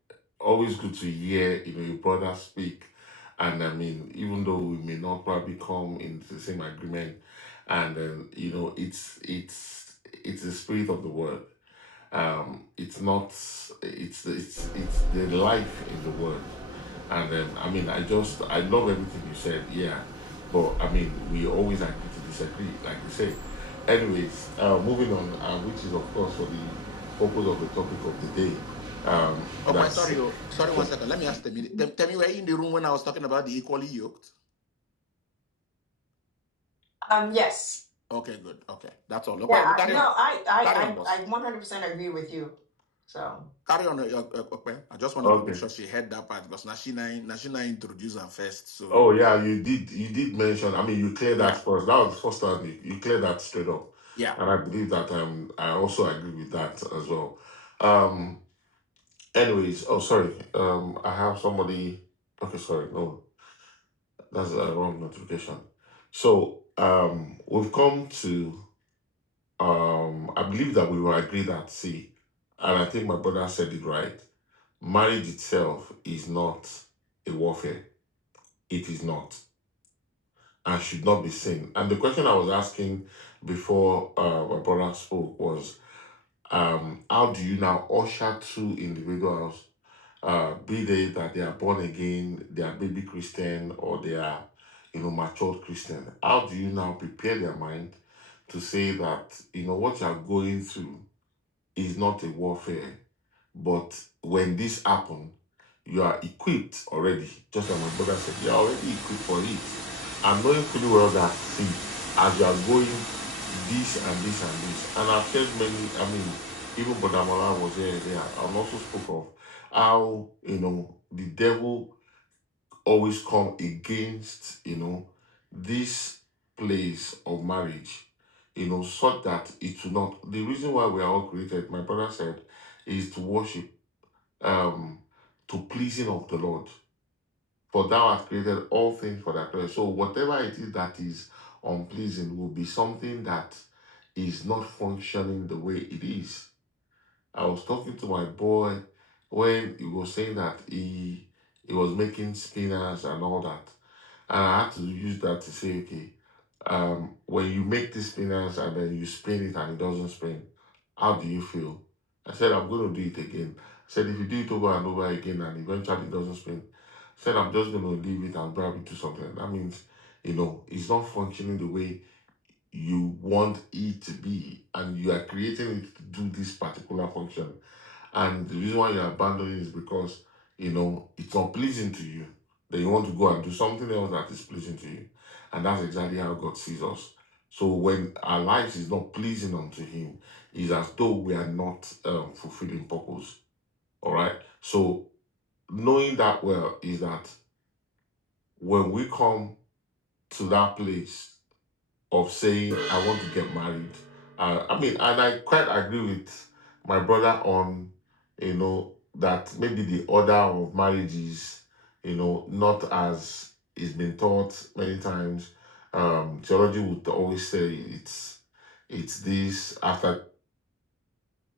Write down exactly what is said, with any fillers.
always good to hear, you know, your brother speak. And I mean, even though we may not probably come into the same agreement, and then you know, it's it's it's the spirit of the word. Um, it's not. It's it's it's the life in the word. And then I mean, I just I love everything you said. Yeah, but I mean, we always agree to disagree, like you say. Anyways, uh, moving on, uh, which is of course for the purpose of the topic of the day. Um, Oh, my that's sorry, oh, sorry, one second. Let me ask Temi. Tem- Temi, were you in the room when I was talking about the equally yoked? Um, yes. Okay, good. Okay, that's all. Okay, Yeah, I, carry on. no, I, Carry on, I, boss. I, I one hundred percent agree with you. So Carry on, uh, uh, okay. I just wanted to make okay. sure she heard that part because Nashina, Nashina introduced her first. So Oh yeah, you did. You did mention. I mean, you cleared that yeah, first. That was the first time you, you cleared that straight up, yeah. and I believe that um I also agree with that as well. Um. Anyways, oh sorry. Um, I have somebody. Okay, sorry. No, that's a wrong notification. So um, we've come to um. I believe that we will agree that see, and I think my brother said it right. Marriage itself is not a warfare. It is not, and should not be seen. And the question I was asking before uh, my brother spoke was, um, how do you now usher two individuals, uh, be they that they are born again, they are baby Christian, or they are, you know, matured Christian? How do you now prepare their mind to say that, you know, what you are going through is not a warfare, but when this happens, you are equipped already. Just like my brother said, you are already equipped for it. I'm knowing pretty well that, see, as you are going this and this and this, and I've said many, I mean, even Brother Mola was here and there, I also spoke of how, you know, the devil always come against, you know, this place of marriage, you know, so that it will not, the reason why we are all created, my brother said, is to worship, um, to pleasing of the Lord. For thou hast created all things for that pleasure. So whatever it is that is unpleasing will be something that is not functioning the way it is. I was talking to my boy when he was saying that he he was making spinners and all that. And I had to use that to say, okay, um, when you make the spinners and then you spin it and it doesn't spin, how do you feel? I said, I'm going to do it again. I said, if you do it over and over again and eventually it doesn't spin, I said, I'm just going to leave it and probably do something. That means, you know, it's not functioning the way you want it to be, and you are creating it to do this particular function. And the reason why you're abandoning it is because, you know, it's not pleasing to you. Then you want to go and do something else that is pleasing to you. And that's exactly how God sees us. So when our lives is not pleasing unto Him, it's as though we are not um, fulfilling purpose. All right? So knowing that well is that when we come to that place of saying, I want to get married, uh, I mean, and I quite agree with my brother on, you know, that maybe the order of marriage is, you know, not as it's been taught many times. Um, theology would always say it's it's this after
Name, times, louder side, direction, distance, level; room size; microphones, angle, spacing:
voice 1, 0.4-9.8 10.2-11.4 11.7-26.8 27.2-28.6 29.0-30.1 30.8-30.9 31.7-31.8 45.2-45.6 48.9-58.4 59.3-62.0 62.4-63.7 64.3-65.6 65.9-68.6 69.6-72.0 72.6-74.1 74.8-76.8 77.3-77.8 78.7-79.4 80.6-86.1 86.5-89.6 89.9-97.9 98.1-101.0 101.8-102.9 103.5-105.3 105.9-113.0 113.5-121.8 122.9-125.0 125.5-126.1 126.6-128.0 128.6-133.6 134.4-135.0 135.5-136.7 137.7-146.4 147.3-148.8 149.3-151.2 151.7-153.6 153.9-156.1 156.7-160.4 161.0-161.8 162.3-172.0 172.7-180.2 180.6-181.0 181.3-182.3 182.7-187.1 187.5-193.3 194.0-195.0 195.7-197.3 198.6-199.5 200.3-201.2 202.1-203.9 204.4-207.9 208.4-208.9 209.1-211.6 212.0-213.5 213.8-218.3 218.6-220.1, left 2 dB, 40° left, 0.9 m, -27 dB
sound 1, 14.6-31.4, equal, 20° right, 1.1 m, -35 dB
voice 2, 29.7-34.1 38.1-40.0 40.6-41.1 43.7-49.0 51.4-51.6 54.2-54.4, left 5 dB, 85° left, 0.5 m, -29 dB
voice 3, 37.1-37.8 39.5-42.5 43.1-43.4, left 1 dB, 15° left, 3.4 m, -25 dB
sound 2, 107.6-119.1, equal, ahead, 2.6 m, -36 dB
sound 3, 202.7-206.2, right 2 dB, 80° right, 2.9 m, -38 dB
6.2 x 5.7 x 3.6 m
head